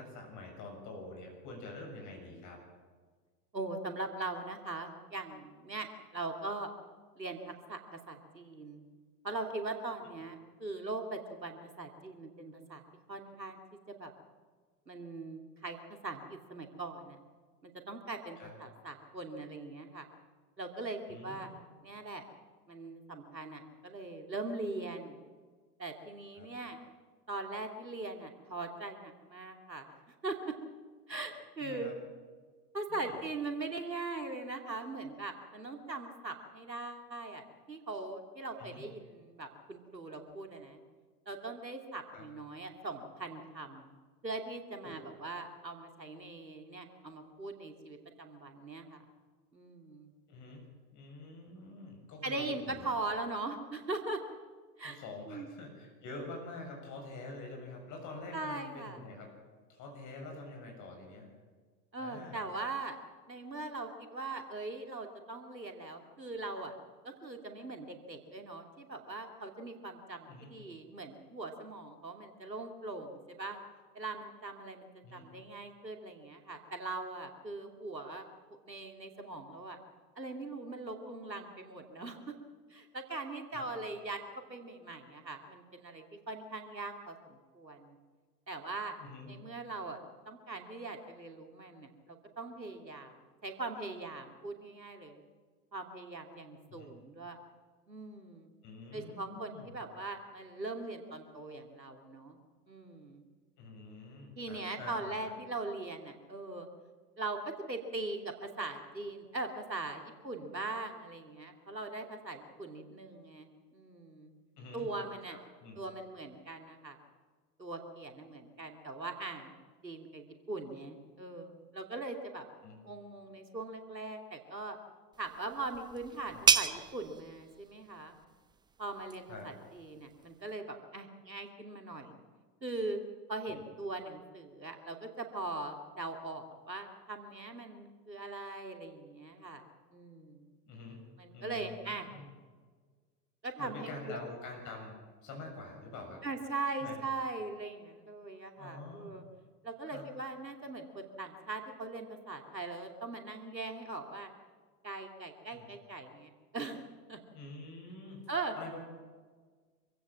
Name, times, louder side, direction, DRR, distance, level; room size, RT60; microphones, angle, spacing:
voice 1, 0.0-2.6 18.4-18.6 21.1-21.6 26.4-26.5 31.6-31.9 32.9-33.2 38.6-38.8 42.1-42.3 44.8-44.9 50.3-50.6 50.9-52.8 53.1-53.2 54.8-59.3 59.7-61.3 62.0-62.4 70.3-70.5 75.0-75.3 83.5-83.6 89.0-89.3 96.7-96.9 98.6-99.8 103.6-105.3 114.6-114.9 115.3-115.8 122.6-122.8 126.3-126.4 129.3-129.5 133.5-133.6 140.7-141.0 141.3-142.3 143.6-145.0 145.2-146.2 146.8-147.0 148.6-149.2 149.9-150.0 155.5-155.7 157.3-158.2 158.5-158.8, left 2 dB, 35° left, 1 dB, 6.9 m, -46 dB
voice 2, 3.5-5.9 6.1-6.7 7.2-8.8 9.2-12.8 13.1-13.6 13.9-14.1 14.9-15.8 16.0-17.2 17.6-20.1 20.6-21.5 21.8-22.2 22.7-25.2 25.8-26.8 27.3-29.9 30.2-30.5 31.1-31.9 32.7-40.8 41.3-44.0 44.2-49.0 49.5-50.1 52.2-54.2 54.8-55.0 55.3-55.5 58.3-59.0 61.9-63.0 63.3-66.7 67.0-73.6 73.9-78.2 78.6-79.8 80.2-82.3 82.7-84.2 84.5-88.0 88.5-89.0 89.3-90.0 90.2-93.1 93.4-95.2 95.7-97.4 97.9-98.5 98.9-102.4 102.7-103.2 104.4-106.7 107.2-114.3 114.7-115.4 115.8-117.0 117.6-119.6 119.8-122.5 122.8-124.8 125.2-128.2 128.8-132.1 132.6-133.0 133.3-139.6 139.9-140.5 141.2-142.1 143.4-144.2 146.2-149.2 149.6-154.3 154.8-156.8 157.1-157.2 158.3-158.8, right 3 dB, 85° right, 5 dB, 2.8 m, -41 dB
sound 1, 125.1-130.5, right 6 dB, 10° right, 0.6 m, -34 dB
26.0 x 16.0 x 7.6 m, 1.5 s
figure-of-eight pair, 90°, 49 cm